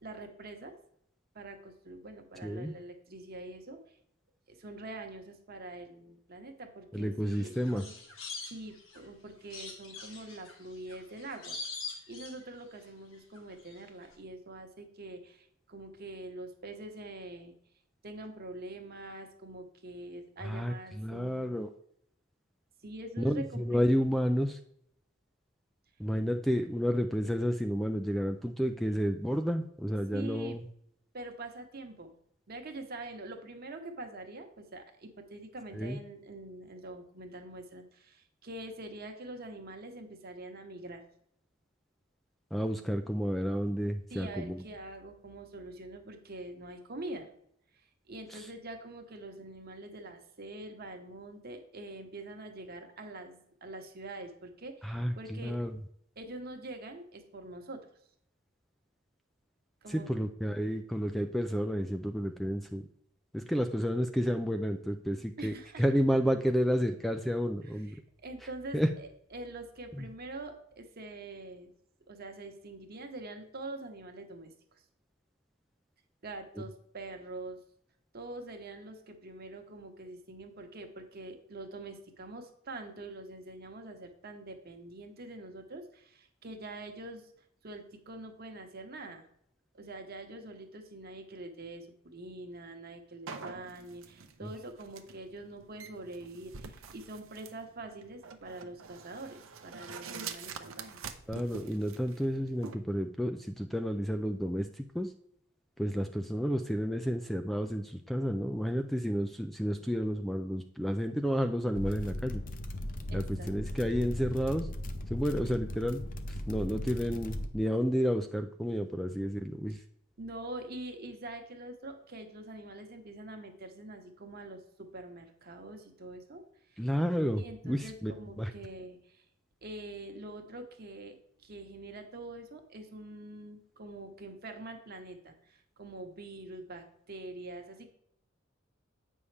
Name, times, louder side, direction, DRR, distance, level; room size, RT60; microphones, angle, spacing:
voice 1, 0.0-0.7 1.3-3.8 4.5-7.9 8.4-11.6 12.1-17.5 18.0-21.6 22.8-23.9 30.1-30.6 31.1-32.1 32.5-41.0 44.1-47.3 47.7-55.6 56.2-57.9 59.8-60.1 65.4-65.8 67.6-71.7 72.1-74.8 76.2-77.6 78.1-87.3 87.6-89.3 89.7-101.0 113.1-113.5 119.7-119.8 120.2-126.9 127.4-129.2 129.6-137.9, right 2 dB, 50° right, 5 dB, 1.1 m, -45 dB
voice 2, 2.4-2.7 6.9-7.8 20.4-21.7 23.2-24.6 26.0-30.7 35.7-36.0 42.5-44.6 48.3-48.5 54.8-55.7 59.9-62.9 63.3-65.5 65.8-68.0 68.7-68.9 70.0-70.1 94.4-94.5 101.3-105.1 105.8-112.4 113.1-114.7 115.1-116.0 116.5-119.8 126.8-128.1 128.4-128.5, equal, ahead, 6 dB, 0.3 m, -31 dB
sound 1, 7.3-9.1 9.5-12.8 13.1-13.8 14.0-14.1, left 4 dB, 80° left, 1.7 m, -44 dB
sound 2, 93.3-102.8, right 5 dB, 75° right, 0.6 m, -46 dB
sound 3, 111.7-117.5, left 1 dB, 45° left, 0.6 m, -38 dB
8.3 x 5.5 x 3.3 m, 0.69 s
head